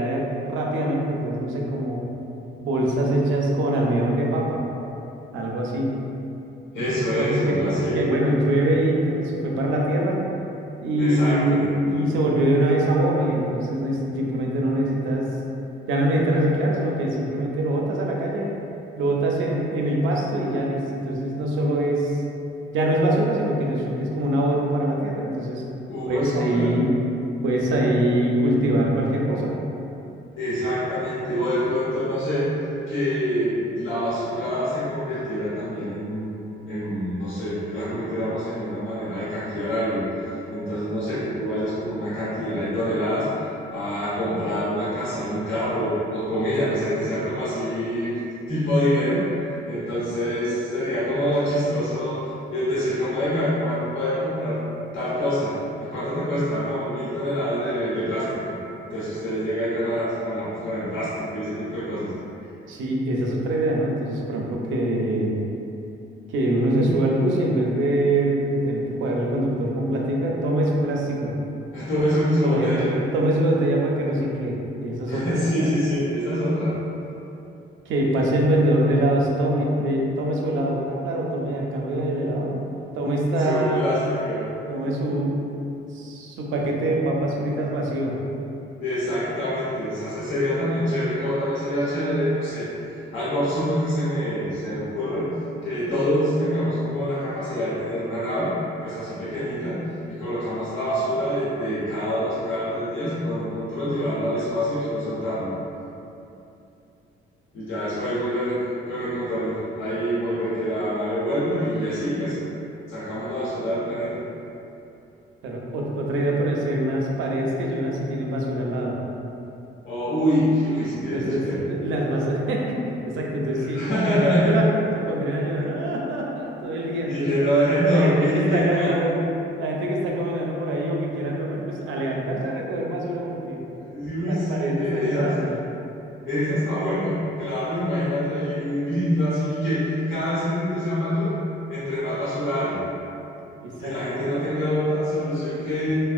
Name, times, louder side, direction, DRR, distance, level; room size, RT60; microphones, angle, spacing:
voice 1, 0.0-2.1 2.6-4.6 5.3-5.9 6.8-6.9 7.2-10.2 10.8-15.3 15.9-18.5 19.0-22.2 22.7-25.6 26.1-26.9 27.4-29.5 62.7-65.3 66.3-71.3 72.4-74.6 74.8-75.4 77.9-82.5 82.9-83.8 84.7-85.4 85.9-88.2 115.4-119.0 120.9-124.7 124.9-127.3 127.9-129.2 129.6-133.6 134.3-135.5 143.6-143.9, right 1 dB, 80° right, -1 dB, 0.5 m, -24 dB
voice 2, 6.7-8.0 11.0-11.7 25.9-26.7 30.4-32.5 32.9-36.4 36.7-43.3 43.7-48.2 48.5-49.3 49.6-54.6 54.9-58.6 58.9-62.1 71.7-73.0 75.1-76.8 82.2-82.4 82.9-84.5 88.8-92.7 93.1-95.3 95.6-98.5 98.8-105.5 107.5-112.4 112.9-114.2 119.8-121.6 123.6-124.6 127.1-129.0 133.7-135.4 136.3-141.3 141.7-142.8 143.8-146.0, equal, 80° left, -10 dB, 0.9 m, -25 dB
3.4 x 2.1 x 2.4 m, 2.8 s
cardioid pair, 90°, 20 cm